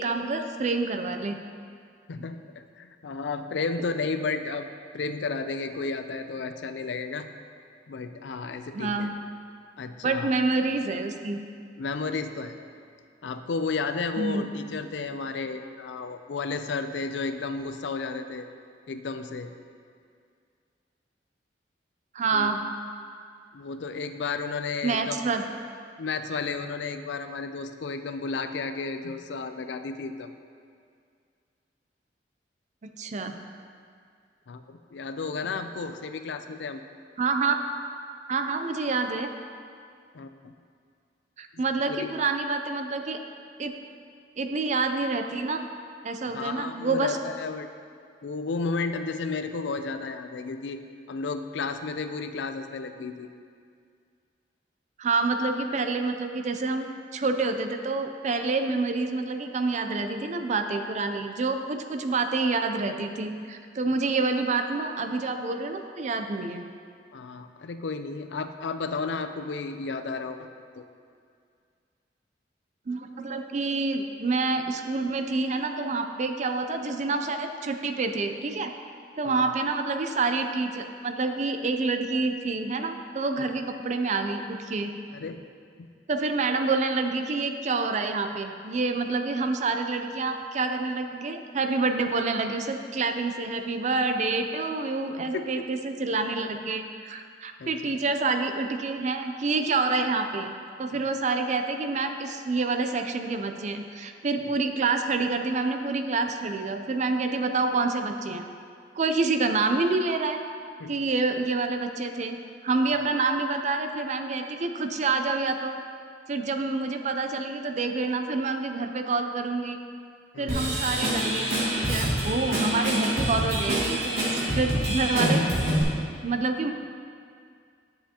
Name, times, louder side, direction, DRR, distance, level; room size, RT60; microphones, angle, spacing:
voice 1, 0.0-1.4 8.7-9.1 10.0-11.4 14.2-14.5 22.1-22.6 24.8-25.4 32.8-33.4 37.2-37.6 38.3-39.3 41.4-43.2 43.6-43.7 44.4-45.6 46.0-47.2 55.0-66.6 72.9-78.7 79.2-84.9 86.1-108.4 108.9-110.4 110.9-115.8 116.3-119.8 120.4-121.5 121.9-125.4 126.2-126.7, right 3 dB, 45° right, 7 dB, 0.5 m, -27 dB
voice 2, 2.1-4.7 4.9-7.3 7.9-9.1 9.8-10.3 11.8-12.7 13.2-18.5 18.9-19.5 22.3-22.5 23.5-25.4 26.0-30.3 34.5-36.8 40.1-40.5 41.5-41.6 41.9-42.1 46.3-47.7 48.2-50.8 51.1-53.3 67.1-70.5 70.8-70.9 79.2-79.5 83.4-83.5 85.1-85.4 85.8-85.9 95.2-95.6 97.6-98.0 100.9-101.1 104.4-104.5 110.8-110.9 120.3-120.7, left 4 dB, 80° left, 9 dB, 0.4 m, -33 dB
Drum kit / Drum, 120.5-125.8, right 1 dB, 85° right, 2.0 m, -26 dB
10.0 x 7.4 x 2.9 m, 2.2 s
head